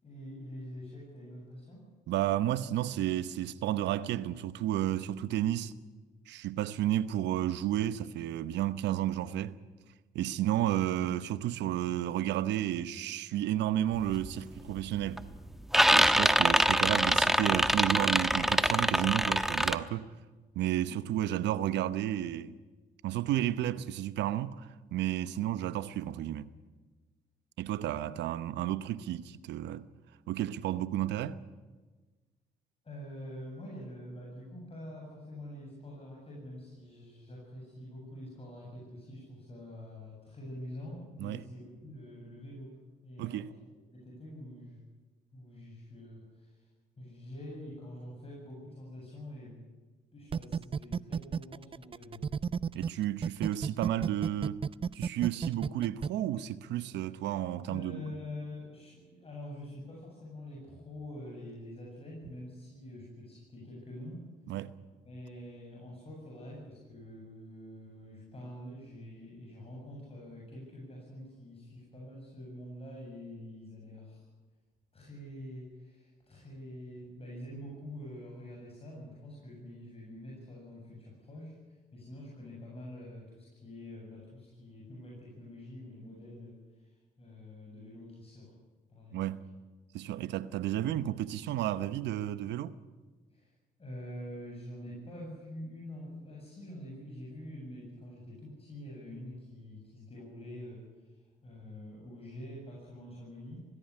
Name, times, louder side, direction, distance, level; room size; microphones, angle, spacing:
voice 1, 0.0-1.9 32.8-43.5 43.9-44.8 45.3-46.7 47.0-49.7 50.1-52.3 57.7-64.3 65.0-74.3 74.9-88.5 88.9-89.3 93.3-93.5 93.8-101.1 101.4-103.7, left 1 dB, 35° left, 7.9 m, -46 dB
voice 2, 2.1-5.7 6.3-9.6 10.1-15.3 15.8-20.1 20.6-22.5 23.0-26.5 27.6-29.8 30.3-31.4 41.2-41.4 43.2-43.5 52.7-54.6 54.9-58.0 64.5-64.7 89.1-89.5 89.9-92.7, right 12 dB, 75° right, 0.9 m, -32 dB
sound 1, 14.0-14.3 14.7-15.2 15.5-19.7, equal, ahead, 1.2 m, -25 dB
sound 2, 50.3-52.9 53.2-56.1, right 6 dB, 30° right, 0.6 m, -32 dB
18.5 x 16.5 x 9.9 m
supercardioid pair, 65°, 18 cm